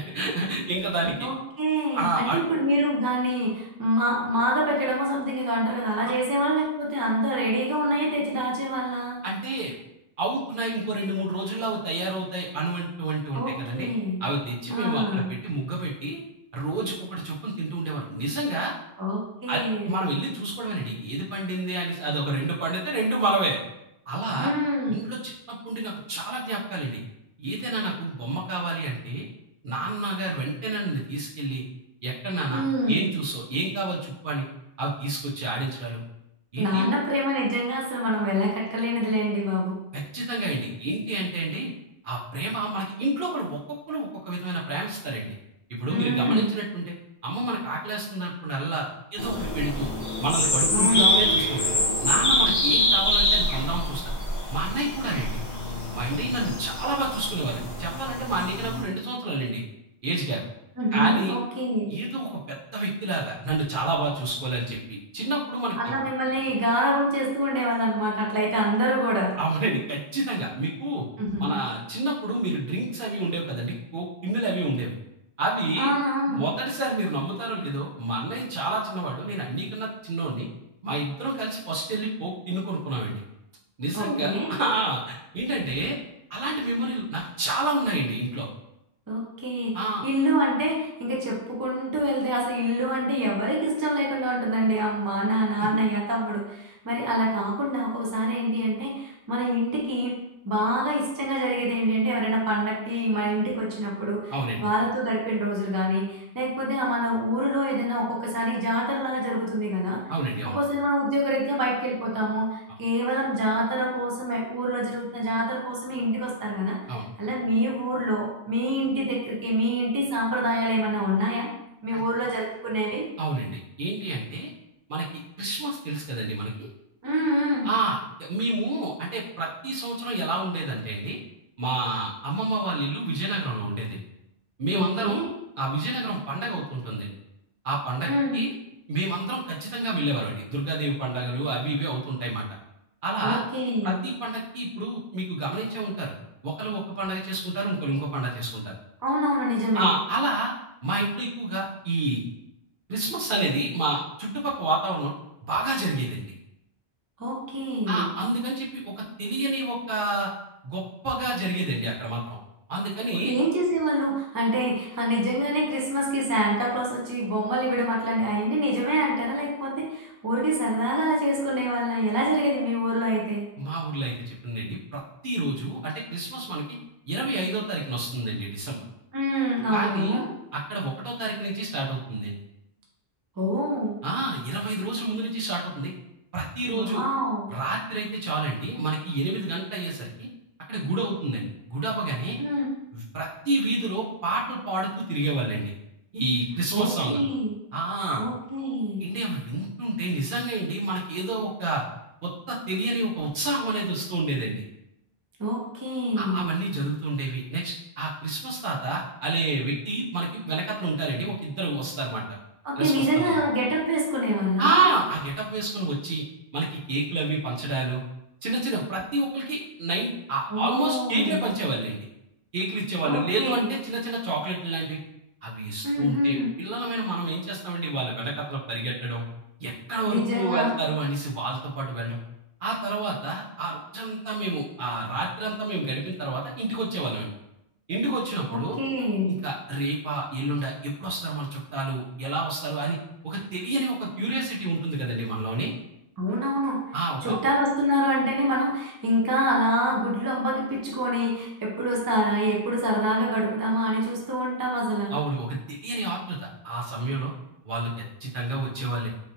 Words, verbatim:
ఇంక దానికి ఓకే. ఆ! అంటే అట్ ఇప్పుడు మీరు దాన్ని మా మాగ పెట్టడమో సంథింగ్ ఏదో అంటారు కదా! అలా చేసేవాళ్ళా? లేకపోతే అంతా రెడీగా ఉన్నాయే తెచ్చి దాచేవాళ్ళా? అంటే అవుతున్నాయి. ఇంకో రెండు మూడు రోజుల్లో అవి తయారవుతాయి అనువంటువంటివి ఉంటాయి ఓకే. కదండీ! అవి తెచ్చి ఆ! మేము అక్కడ పెట్టి ముగ్గ పెట్టి రోజుకొకటి చొప్పున తింటూ ఉండేవాళ్ళం. నిజంగా ఓకే. అది మనం ఎళ్లి చూసుకోవడమేనండి. ఏది పండింది అనేసి అదొక రెండు పండితే రెండు మనవే. అలా హ్మ్. ఇంట్లో చిన్నప్పటి నుండి నాకు చాలా జ్ఞాపకాలండి. ఏదైనా నాకు బొమ్మ కావాలి అంటే నాన్నగారు వెంటనే నన్ను తీసుకెళ్ళి, "ఎక్కడ నాన్న? హ్మ్. ఏం చూసావు? ఏం కావాలి చెప్పు" అని అవి తీసుకొచ్చి ఆడించడాలు. ఏంటి నాన్న ప్రేమ నిజంగా అసలు మనం వెల్లకట్టలేనిదిలేండి బాబు. ఖచ్చితంగా అండి. ఏంటి అంటే అండి, ఆ ప్రేమ మనకి ఇంట్లో కూడా ఒక్కొక్కళ్ళు ఒక్కొక్క విధమైన ప్రేమ ఇస్తారండి. ఇప్పుడు మీరు హ్మ్. గమనించినట్టుంటే, అమ్మ మనకు ఆకలేస్తున్నప్పుడల్లా ఏదో ఒకటి పెడుతూ, మనల్ని కడుపు నింపుదామనే అవును. చూస్తూ ఉంటారు. నాన్న మనకి ఏం కావాలంటే అది కొందామని చూస్తారు. మా అన్నయ్య కూడానండి. మా అన్నయ్య నన్ను చాలా బాగా చూసుకునేవారండి. చెప్పాలంటే మా అన్నయ్యకి నాకు రెండు సంవత్సరాలండి ఏజ్ గ్యాప్. హుహు. కానీ ఓకే. ఏదో ఒక పెద్ద వ్యక్తిలాగా నన్ను చాలా బాగా చూసుకోవాలని చెప్పి, చిన్నప్పుడు మనకి అలా మిమ్మల్ని గారాబం చేస్తూ ఉండేవాళ్ళనమాట అట్లయితే అందరూ గూడా. అవునండి. ఖచ్చితంగా. మీకు హుహు. మన చిన్నప్పుడు మీరు డ్రింక్స్ అవి ఉండేవి కదండీ! కోక్ టిన్నులవి ఉండేవి. అవి ఆ! ఆ! మొదటిసారి మీరు నమ్ముతారో లేదో మా అన్నయ్య చాలా చిన్నవాడు. నేను అన్నికన్నా చిన్నోడిని. మా ఇద్దరం కలిసి ఫస్ట్ ఎళ్లి కోక్ టిన్ను కొనుక్కున్నామండి. నిజంగా ఓకే. ఆ! ఏంటంటే అలాంటి మెమోరీలు నాకు చాలా ఉన్నాయండి ఇంట్లో. ఓకే. ఆ! ఇల్లు అంటే ఇంక చెప్పుకుంటూ వెళ్తే అసలు ఇల్లు అంటే ఎవరికిష్టం లేకుండా ఉంటుందండి. అమ్మ, నాన్న, అన్నయ్య, తమ్ముడు. మరి అలా కాకుండా ఒక్కోసారి ఏంటి అంటే మన ఇంటికి బాగా ఇష్టంగా జరిగేదేంటి అంటే ఎవరైనా పండక్కి మన ఇంటికొచ్చినప్పుడు అవునండి. వాళ్ళతో గడిపిన రోజులు గానీ, లేకపోతే ఆహ్, మన ఊరిలో ఏదైనా ఒక్కొక్కసారి జాతరలాగా జరుగుతుంది గదా! అవునండి. అవును. ఒక్కోసారి మనం ఉద్యోగరీత్యా బయటికెళ్ళిపోతాము. అ కేవలం జాతర కోసమే ఊర్లో జరుగుతున్న జాతర కోసమే ఇంటికొస్తారు గదా! అవును. అలా మీ ఊర్లో మీ ఇంటి దగ్గరికి, మీ ఇంటి సాంప్రదాయాలేమన్నా ఉన్నాయా? మీ ఊర్లో జరుపుకునేవి? అవునండి. ఏంటి అంటే మనకి క్రిస్మస్ తెలుసు కదండీ మనకి. హ్మ్. హ్మ్. ఆ! మేము అంటే ప్రతి సంవత్సరం ఎలా ఉండేదంటే అండి, మా అమ్మమ్మ వాళ్ళ ఇల్లు విజయనగరంలో ఉండేది. ఓకే. మేమందరం ఆ విజయనగరం పండగ అవుతుంటుంది. ఆ హ్మ్. పండగకి మేమందరం ఖచ్చితంగా వెళ్ళేవారమండి. దుర్గాదేవి పండగలు అవి ఇవి అవుతుంటాయన్నమాట. అలా ఓకే. ప్రతి పండగకి ఇప్పుడు మీకు గమనించే ఉంటారు. ఒకళ్ళు ఒక పండగ చేసుకుంటారు. ఇంకోళ్ళు ఇంకో పండగ చేసుకుంటారు. అవునవును. నిజమే. ఆ! అలా మా ఇంట్లో ఎక్కువగా ఈ క్రిస్మస్ అనేది మా చుట్టుపక్క వాతావరణం బాగా జరిగేదండి. ఓకే. ఆ! అందుకని చెప్పి ఒక తెలియని ఒక గొప్పగా జరిగేదండి అక్కడ మాత్రం. అందుకని ఓకే. ఏం చేసేవాళ్ళు? అంటే ఆహ్, నిజంగానే క్రిస్మస్‌కి సాంటా క్లాస్ వచ్చి బొమ్మలివ్వడం అట్లాంటి అయన్నీ నిజమే అంటారా? లేకపోతే ఊరికే సరదాగా అలా చేసుకునేవాళ్ళా? ఎలా జరిగేది మీ ఊర్లో అయితే? మా ఊర్లో అయితే చెప్పిందండి ప్రతిరోజు అంటే క్రిస్మస్ మనకి ఇరవై ఐదో తారీఖున వస్తుందండి డిసెంబర్. హ్మ్. అవును. కానీ అక్కడ ఒకటో తారీఖు నుంచి స్టార్ట్ అవుతుంది. ఓహ్! ఆ! ఇరవై ఐదు రోజుల ముందు నుంచి స్టార్ట్ అవుతుంది. ప్రతిరోజు వావ్! రాత్రయితే చాలండి మనకి ఎనిమిది గంటలయ్యేసరికి అక్కడ గుడవుతుందండి. గుడవ్వగానే హ్మ్. ప్రతి వీధిలో పాటలు పాడుతూ తిరిగేవాళ్ళండి. ఈ క్రిస్మస్ ఓకే. సాంగులు. ఆ! ఓకే. ఏండి అవి వింటుంటే నిజంగా అండి మనకేదో ఒక కొత్త తెలియని ఒక ఉత్సాహం అనేది వస్తూ ఉండేదండి. ఓకే. అ అవన్నీ జరుగుతూ ఉండేవి. నెక్స్ట్ ఆ క్రిస్మస్ తాత అనే వ్యక్తి మనకి వెనకాతల ఉంటారండి. ఒక ఇద్దరు వస్తారన్నమాట. ఓకే. క్రిస్మస్ నిజంగా తాత. అలా గెటప్ వేసుకునేవాళ్ళా? ఆ! ఆ గెటప్ వేసుకొని వచ్చి, మనకి కేకులవి పంచడాలు, చిన్న చిన్న ప్రతి ఒక్కళ్ళకి నైన్ ఆహ్, ఆల్‌మోస్ట్ కేకులే ఓహ్! పంచేవాళ్ళండి. కేకులిచ్చేవాళ్ళు. లేదు ఓకే. అంటే చిన్న చిన్న చాక్లేట్‌లు లాంటివి అవి ఇస్తూ ఉంటే, హుహు. పిల్లలమైన మనం ఏం చేస్తామండి, వాళ్ళ వెనకాతల పరిగెట్టడం, ఎక్కడి వరకు నిజంగా. వెళ్తారు అనేసి వాళ్ళతో పాటు వెళ్ళడం. ఆ తర్వాత ఆ రోజంతా మేము ఆ రాత్రంతా మేము గడిపిన తర్వాత ఇంటికొచ్చేవాళ్ళమండి. ఇంటికొచ్చినప్పుడు ఓకే. ఇంకా రేపా? ఎల్లుండా? ఎప్పుడొస్తారు మన చుట్టాలు? ఎలా వస్తారు? అని ఒక తెలియని ఒక క్యూరియాసిటీ ఉంటుంది కదండీ మనలోని. అవునవును. ఆ! ఒక చుట్టాలొస్తున్నారు అంటేనే మనం ఇంకా అలా గుడ్లు అప్పగిపించుకొని ఎప్పుడొస్తారా? ఎప్పుడు సరదాగా గడుపుదామా అని చూస్తూ ఉంటాం అసల. అవును. ఒక తెలియని ఆతృత. ఆ సమయంలో వాళ్ళు ఖచ్చితంగా వచ్చేవాళ్ళే.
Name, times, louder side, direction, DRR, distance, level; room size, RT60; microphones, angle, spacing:
voice 1, 0.0-1.2 1.9-2.4 6.0-6.1 9.2-9.7 10.2-13.9 14.2-16.2 16.5-18.7 19.5-23.6 24.1-24.5 24.9-27.0 27.4-29.3 29.6-31.6 32.0-34.5 34.8-36.0 36.5-36.9 39.9-41.7 42.0-43.6 43.9-45.3 45.7-46.9 47.2-49.9 50.2-51.7 52.0-54.1 54.5-55.4 55.9-59.6 60.0-60.4 60.9-61.3 61.9-65.8 69.4-71.1 71.4-75.0 75.4-75.9 76.3-80.5 80.8-83.2 83.8-86.0 86.3-88.5 89.7-90.0 95.6-95.7 104.3-104.6 110.1-110.6 116.9-117.1 121.9-122.0 123.2-124.5 124.9-125.1 125.4-126.5 127.6-131.2 131.6-134.0 134.6-135.2 135.6-137.1 137.6-138.5 138.9-142.5 143.0-143.4 143.8-146.1 146.4-148.8 149.7-150.5 150.8-152.2 152.9-155.1 155.5-156.2 157.9-160.3 160.6-162.4 162.7-163.3 173.6-176.6 177.1-178.8 179.7-180.2 180.5-182.4 184.0-185.9 186.3-187.0 187.5-190.3 190.7-192.4 192.9-195.7 196.1-197.2 197.7-198.2 199.0-201.8 202.2-204.6 206.2-212.4 212.8-213.4 214.6-216.2 216.5-218.0 218.4-222.0 222.5-225.0 225.4-229.2 229.6-232.2 232.6-237.3 237.9-238.8 239.2-243.0 243.2-245.7 246.9-247.4 255.1-257.3 257.6-259.1, right 2 dB, 60° right, -4 dB, 0.7 m, -29 dB
voice 2, 1.2-9.2 13.3-14.2 14.7-15.3 19.0-20.0 24.4-25.0 32.5-33.1 36.6-39.8 45.9-46.5 50.7-51.1 60.8-61.9 65.8-69.4 71.2-71.6 75.8-76.5 83.9-84.5 89.1-100.1 100.4-104.3 104.6-110.0 110.4-116.8 117.2-121.5 121.8-123.0 127.0-127.7 134.7-135.3 138.0-138.4 143.2-144.0 149.0-149.9 157.2-158.1 163.2-173.5 179.1-180.3 183.4-183.9 186.6-187.5 192.4-192.7 196.7-197.6 198.2-199.0 205.4-206.5 212.6-214.9 220.5-221.4 223.0-223.7 225.8-226.5 230.1-230.7 238.5-239.3 246.2-246.8 247.2-255.1, equal, 25° right, -2 dB, 0.5 m, -26 dB
sound 1, 49.2-58.8, left 1 dB, 25° left, 0.4 m, -25 dB
3.3 x 2.7 x 2.7 m, 0.86 s
omnidirectional pair, 1.0 m